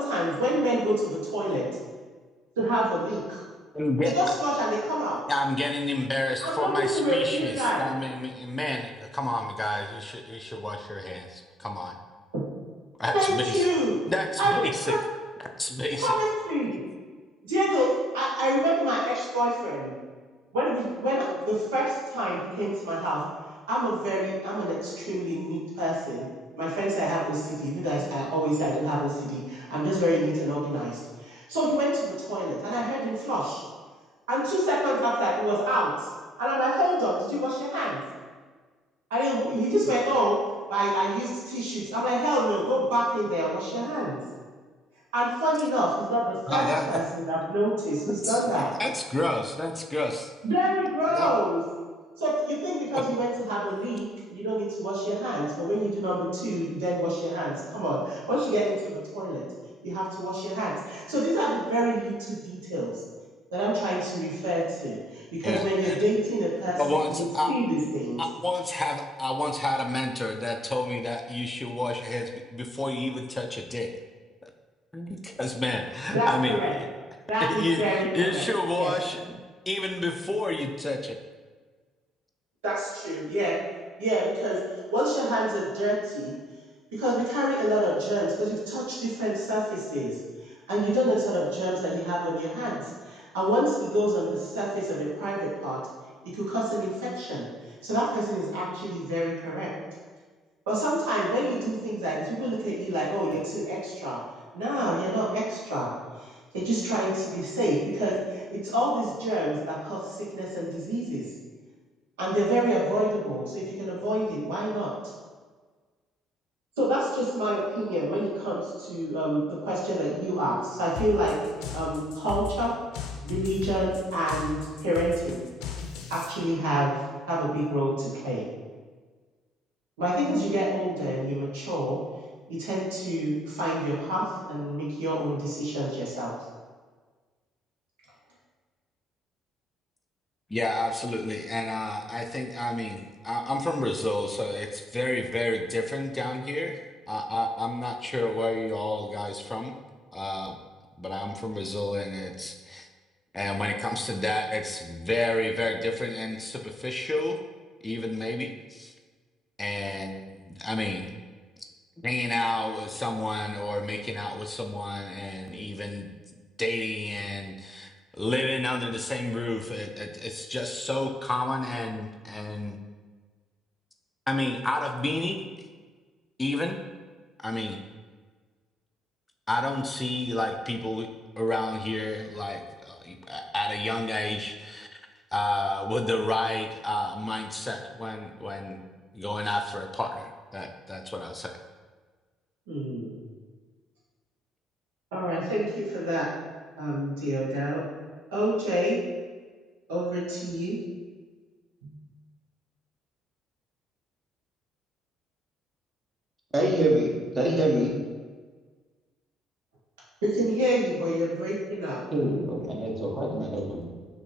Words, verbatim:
times when men go to the toilet to have a leak, I'm they get, just flush and they come out. I'm getting embarrassed I'm for my species. I mean, men, come on, guys, you should you should wash your hands. Come on. That's Thank basic. You. That's I basic. Mean, That's basic. Honestly, Diego, I, I remember my ex-boyfriend when we when the first time he came to my house. I'm a very I'm an extremely neat person. My friends say I have O C D. You guys, I always say I don't have O C D. I'm just very neat and organized. So he went to the toilet and I heard him flush. And two seconds after, it was out. And I'm like, hold on, did you wash your hands? And then he just went, oh, I, I used tissues. I'm like, hell no, go back in there and wash your hands. And funny enough, he's not the first oh, yeah. person that I've noticed who's done that. That's gross. That's gross. Very gross. Yeah. So you think because you went to have a leak, you don't need to wash your hands. But when you do number two, you then wash your hands. Come on. Once you get into the toilet, you have to wash your hands. So these are the very little details that I'm trying to refer to. Because yeah. when you're dating a person, once, you I, see these things. I once, have, I once had a mentor that told me that you should wash your hands before you even touch a dick. Because, man, That's I mean, you, you should wash yes. even before you touch it. That's true, yeah. Yeah, because once your hands are dirty, because we carry a lot of germs, because you've touched different surfaces, and you don't know the sort of germs that you have on your hands. And once it goes on the surface of a private part, it could cause an infection. So that person is actually very correct. But sometimes when you do things like this, people look at you like, oh, you're too extra. No, you're not extra. You're just trying to be safe because it's all these germs that cause sickness and diseases. And they're very avoidable. So if you can avoid it, why not? So that's just my opinion when it comes to um, the question that you asked. I feel like um, culture, religion, and parenting actually have, have a big role to play. But I think as you get older and you mature, you tend to find your path and make your own decisions yourself. Yeah, absolutely. And uh, I think, I mean, I'm from Brazil, so it's very, very different down here. Uh, I, I'm not sure where you all guys from, uh, but I'm from Brazil, and it's, and when it comes to that, it's very, very different and superficial, even maybe. And I mean, hanging out with someone or making out with someone and even dating and living under the same roof, it, it, it's just so common. And and I mean, out of meaning, even, I mean, I don't see like people around here like uh, at a young age uh, with the right uh, mindset when when going after a partner. That that's what I'll say. Hmm. All right, thank you for that, um, Diogo. O J, over to you. Can you hear me? Can you hear me? We can hear you, but you're breaking up. Oh, okay, so how can I help you?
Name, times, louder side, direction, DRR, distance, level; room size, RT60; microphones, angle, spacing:
voice 1, 0.0-1.6 2.6-3.4 4.0-5.2 6.4-7.9 12.3-12.4 13.1-14.0 14.4-15.0 16.0-16.8 17.4-17.9 18.1-19.9 20.5-23.2 23.7-26.3 26.6-33.6 34.3-36.1 36.4-38.0 39.1-40.3 40.7-44.2 45.1-48.7 50.4-51.6 52.2-59.4 59.8-63.0 63.5-68.2 76.1-76.7 77.3-78.4 78.7-78.9 82.6-83.5 84.0-86.3 87.0-95.8 96.3-99.7 100.7-104.2 104.5-105.9 106.1-111.3 112.2-114.9 116.8-122.7 123.2-125.7 126.1-128.5 130.0-132.0 132.5-136.3 192.7-193.2 195.1-196.3 196.8-197.8 198.3-199.0 199.9-200.8 201.8-201.9 210.2-212.0, equal, 80° right, -5 dB, 1.2 m, -27 dB
voice 2, 3.7-4.2 5.3-12.0 13.0-13.7 14.1-15.0 15.6-16.2 46.5-47.0 48.2-48.4 48.8-50.3 51.1-51.3 52.9-53.0 65.4-66.0 66.8-67.5 68.2-73.9 74.9-76.9 77.4-79.4 79.7-81.2 140.5-146.8 147.1-149.8 150.1-150.6 151.0-152.9 153.3-157.4 157.8-158.9 159.6-161.1 162.0-166.1 166.6-172.8 174.3-175.5 176.4-176.8 177.4-177.8 179.5-181.1 181.4-184.9 185.3-188.8 189.1-191.5, left 1 dB, 15° left, 4 dB, 0.5 m, -30 dB
sound 1, 121.0-126.3, left 7 dB, 70° left, 0.5 m, -36 dB
voice 3, 206.5-207.1 207.3-207.9 212.1-213.9, right 1 dB, 30° right, -2 dB, 1.2 m, -25 dB
6.2 x 2.7 x 3.2 m, 1.4 s
figure-of-eight pair, 50°, 0 cm